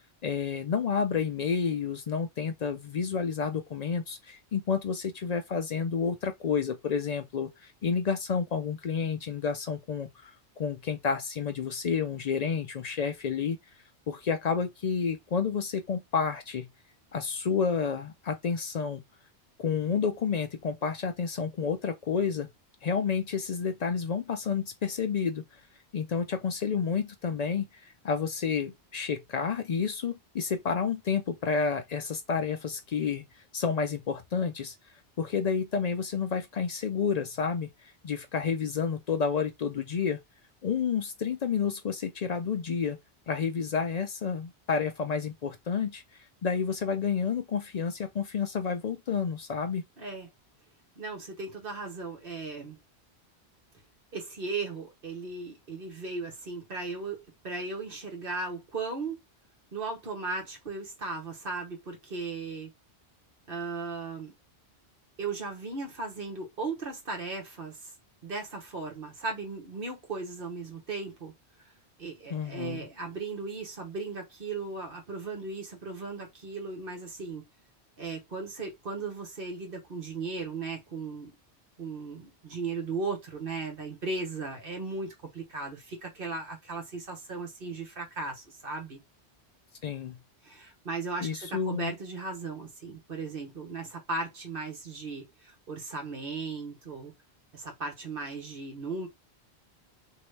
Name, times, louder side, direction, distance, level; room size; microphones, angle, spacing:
voice 1, 0.2-13.6 14.1-16.7 17.1-19.0 19.6-22.5 22.8-25.4 25.9-33.2 33.5-34.7 35.2-37.7 38.0-40.2 40.6-43.0 43.3-46.0 46.4-49.8 72.3-72.9 89.8-90.2 91.2-91.9, left 6 dB, 55° left, 0.4 m, -30 dB
voice 2, 50.0-50.3 51.0-52.8 54.1-59.2 59.7-62.7 63.5-64.3 65.2-67.9 68.2-71.3 71.6-71.7 72.0-77.4 78.0-81.3 81.8-89.0 90.4-97.1 97.5-99.1, right 3 dB, 55° right, 1.3 m, -37 dB
3.0 x 2.8 x 3.2 m
omnidirectional pair, 1.1 m